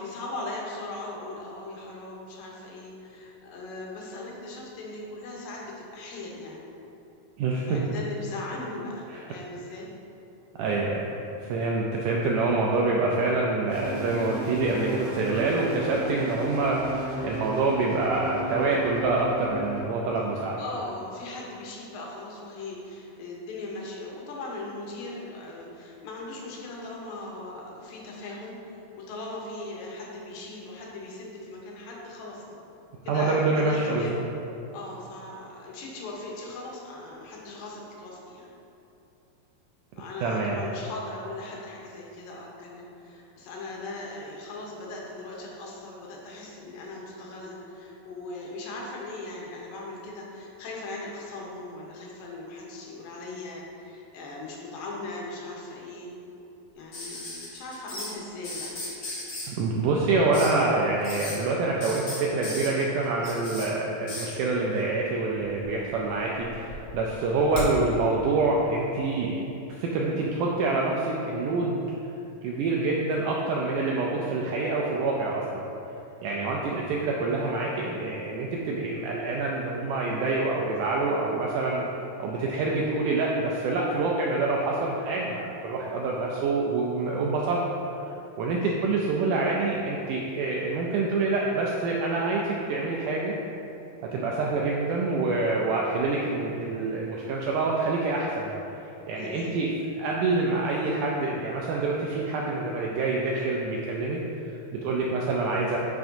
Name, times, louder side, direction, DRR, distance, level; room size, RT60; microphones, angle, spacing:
voice 1, 0.0-6.6 7.6-9.9 20.6-32.4 33.0-34.1 34.7-38.5 40.0-56.1 56.8-58.7 88.6-88.8 99.2-99.5, left 2 dB, 80° left, -2 dB, 2.7 m, -39 dB
voice 2, 7.4-7.8 9.1-9.2 10.6-11.1 11.4-20.6 33.1-34.1 40.2-40.6 59.5-71.8 72.4-75.4 76.2-81.8 82.2-87.6 88.0-93.4 94.1-98.5 99.1-99.7 100.0-105.8, right 3 dB, 85° right, -2 dB, 1.8 m, -26 dB
sound 1, 13.7-19.8, equal, 65° right, 2.1 m, -35 dB
sound 2, 56.9-58.1 58.4-59.5 60.3-60.6 61.0-61.4 61.8-63.7 64.1-64.4 65.4-66.0 66.3-67.7 69.1-69.2, left 1 dB, 55° left, 1.3 m, -36 dB
9.1 x 6.0 x 2.6 m, 2.9 s
omnidirectional pair, 4.2 m